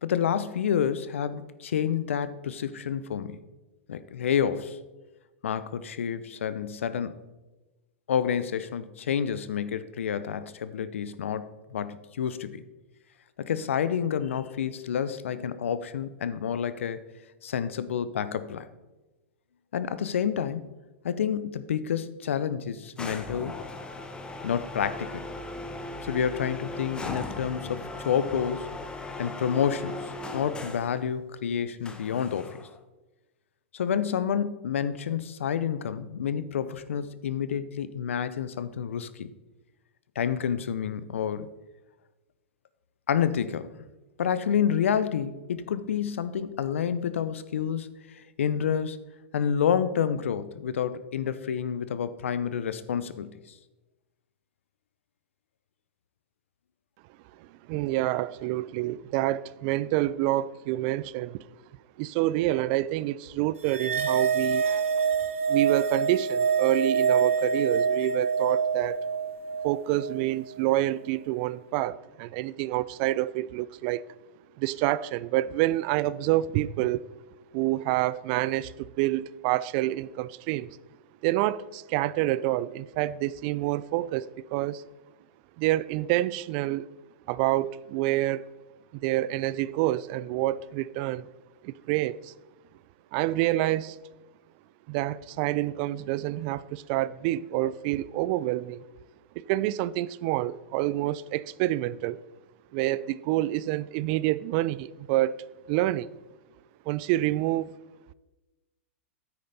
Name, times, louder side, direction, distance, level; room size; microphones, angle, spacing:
voice 1, 0.0-3.4 3.9-4.8 5.4-7.1 8.1-12.6 13.4-17.0 17.4-18.7 19.7-20.7 21.0-23.6 24.4-25.2 26.0-28.7 29.2-32.6 33.7-39.3 40.2-41.5 43.1-43.7 44.2-47.9 48.1-49.0 49.3-53.4, left 8 dB, 75° left, 0.7 m, -29 dB
sound 1, 23.0-31.0 31.8-32.8, left 2 dB, 10° left, 1.0 m, -38 dB
voice 2, 57.4-61.4 62.0-64.6 65.5-69.0 69.6-74.0 74.6-77.0 77.5-80.8 81.2-84.8 85.6-86.9 87.3-88.5 89.0-91.3 91.6-92.3 93.1-94.0 94.9-98.8 99.4-102.2 102.7-105.4 105.7-106.1 106.9-107.7, right 15 dB, 45° right, 0.4 m, -27 dB
sound 2, 63.7-70.2, right 6 dB, 80° right, 1.0 m, -26 dB
9.6 x 8.4 x 4.1 m
hypercardioid pair, 110°, 7 cm